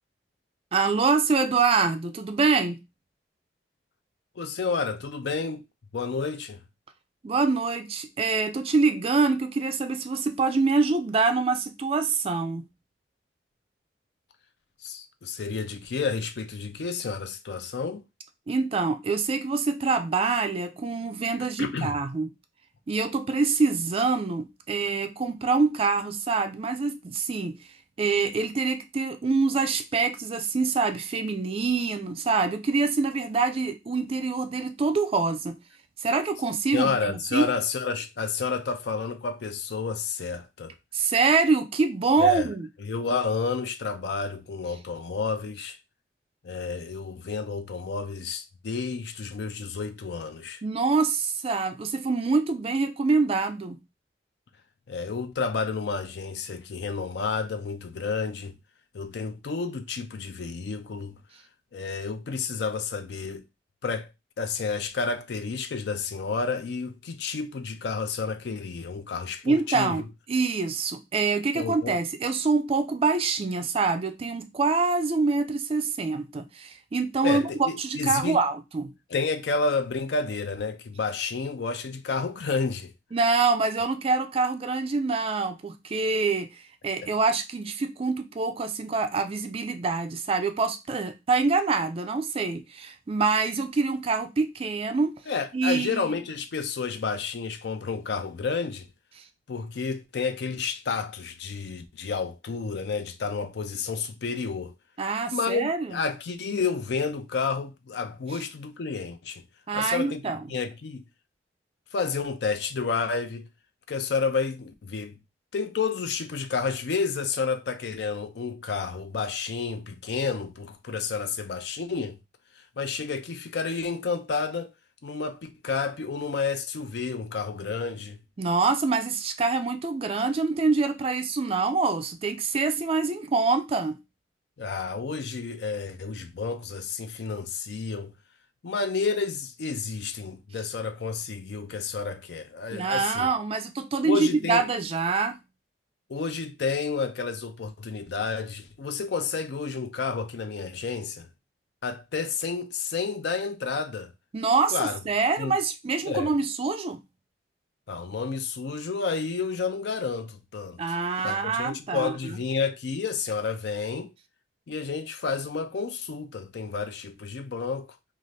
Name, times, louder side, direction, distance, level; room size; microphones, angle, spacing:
voice 1, 0.7-2.8 7.2-12.6 18.5-22.3 22.9-27.6 28.0-35.6 36.0-37.5 40.9-42.7 50.6-53.8 69.4-77.4 77.8-78.9 83.1-95.1 95.5-96.1 105.0-105.9 109.7-110.4 128.4-134.0 142.7-145.4 154.3-157.0 160.8-162.3, right 4 dB, 30° right, 0.3 m, -25 dB
voice 2, 4.4-5.6 5.9-6.6 14.8-18.0 21.6-22.0 36.7-40.7 42.2-42.5 42.8-45.8 46.4-50.6 54.9-58.6 58.9-61.2 61.7-63.4 63.8-64.1 64.4-70.0 71.5-72.0 77.2-78.4 79.1-82.9 87.0-87.1 95.3-98.9 99.5-104.7 105.3-109.4 109.7-110.2 110.5-111.1 111.9-113.5 113.9-115.2 115.5-122.2 122.6-124.7 125.0-128.2 134.6-138.1 138.6-143.3 144.0-144.7 146.1-151.3 151.8-154.1 154.7-155.0 155.4-155.5 156.1-156.3 157.9-161.0 161.2-164.1 164.7-168.0, left 5 dB, 65° left, 0.4 m, -30 dB
2.6 x 2.4 x 3.1 m
head